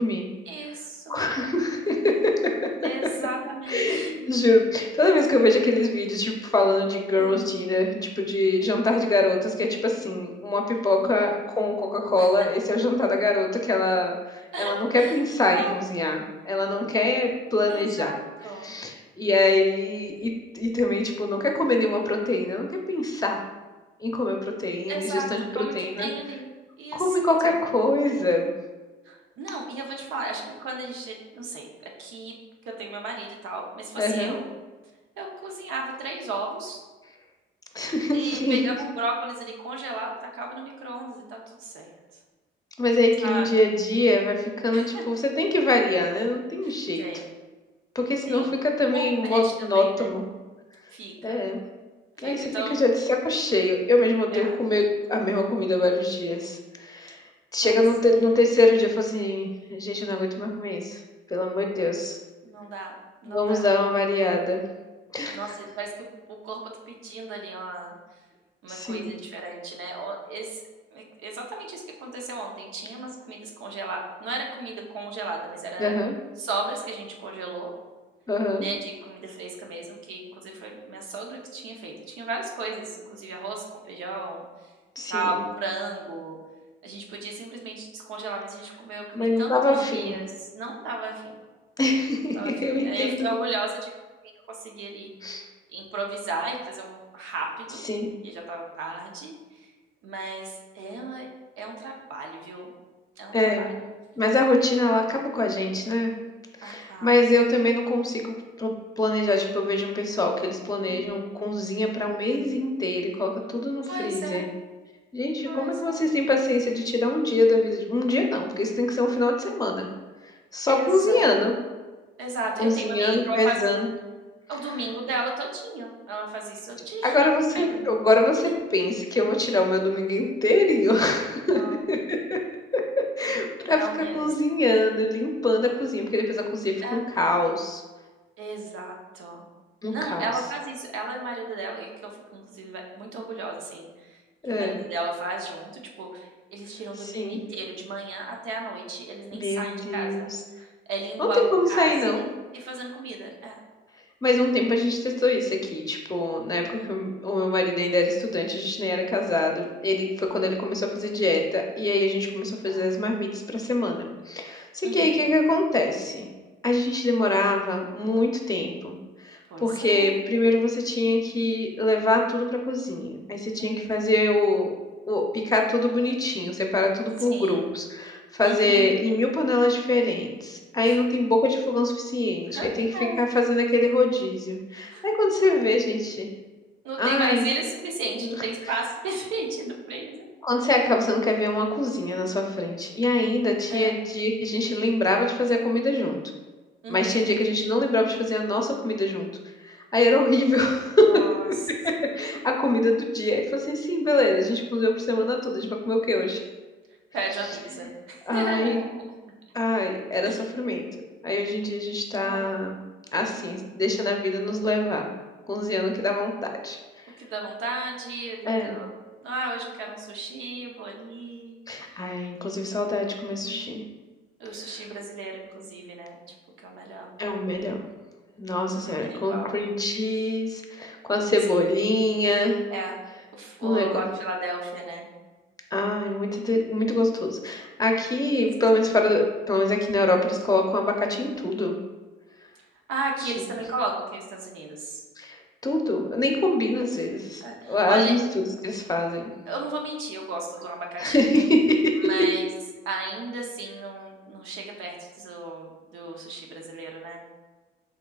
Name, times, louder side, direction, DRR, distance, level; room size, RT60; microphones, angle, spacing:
voice 1, 0.5-1.2 2.8-4.2 7.2-7.5 11.0-11.2 12.2-12.5 14.5-15.2 15.5-15.8 17.7-18.8 24.9-26.5 26.8-27.0 27.4-27.6 29.0-32.3 32.7-34.4 35.2-36.8 38.1-41.9 43.2-43.6 44.7-45.0 46.6-47.3 48.2-48.6 48.9-50.1 50.9-51.4 52.2-52.8 54.3-54.5 57.6-58.4 62.4-62.9 63.2-63.7 65.3-66.6 66.9-68.0 68.6-70.6 70.9-75.9 76.4-77.7 78.6-84.7 85.1-86.4 86.8-91.4 92.3-93.9 94.2-95.4 95.7-97.8 98.2-99.7 100.0-101.3 101.6-102.7 103.2-103.7 104.9-105.0 106.6-107.3 110.8-111.1 113.9-114.5 115.5-116.1 120.7-121.3 122.2-123.7 124.5-127.9 128.5-128.6 131.5-131.9 133.7-134.3 134.6-134.7 136.8-137.0 138.4-139.4 139.9-144.2 144.4-152.2 152.5-153.6 156.6-157.0 160.2-160.5 162.7-162.9 164.8-165.3 167.2-167.5 169.5-170.2 173.6-173.9 177.2-177.7 178.5-178.9 180.9-181.0 182.5-183.3 184.9-185.5 186.8-190.3 193.7-193.9 196.8-197.2 201.0-201.5 207.1-209.2 210.2-210.5 212.2-212.5 213.4-213.6 217.2-218.9 219.2-221.6 221.9-222.0 223.4-223.8 224.4-226.2 226.6-227.1 227.4-227.8 228.7-229.6 231.5-231.7 232.7-233.0 233.3-235.1 241.3-241.5 242.9-245.0 247.4-248.2 249.5-251.5 252.0-252.5 252.9-257.2, right 3 dB, 90° right, 1 dB, 0.8 m, -34 dB
voice 2, 1.1-2.7 3.7-18.1 18.6-23.4 24.0-26.1 26.9-28.5 33.9-34.4 37.7-38.6 42.8-47.0 47.9-50.2 51.2-51.6 52.2-57.2 57.5-61.0 61.3-62.2 63.2-64.6 65.1-65.4 68.7-69.1 75.8-76.1 78.3-78.7 85.0-85.4 89.1-90.2 91.8-93.3 95.2-95.5 97.8-98.1 103.3-103.7 104.2-106.2 106.6-114.5 115.1-119.9 120.2-121.5 122.6-123.9 127.0-131.6 131.9-132.4 132.7-137.8 139.8-140.2 144.4-144.8 147.0-147.4 149.3-150.3 151.2-152.2 154.2-166.3 166.6-174.7 175.1-182.9 183.2-186.3 187.0-187.4 188.2-188.3 190.4-196.2 196.9-199.3 199.6-201.2 201.8-206.4 208.3-208.8 209.5-210.8 211.2-212.7 213.1-215.1 215.5-217.1 218.4-218.8 221.7-223.8 227.2-227.8 228.4-232.6 233.6-234.0 235.7-241.7 243.2-243.3 245.2-248.2 248.6-249.3 251.0-252.0, left 2 dB, 20° left, 3 dB, 0.6 m, -24 dB
6.5 x 2.7 x 2.3 m, 1.3 s
cardioid pair, 90°, 20 cm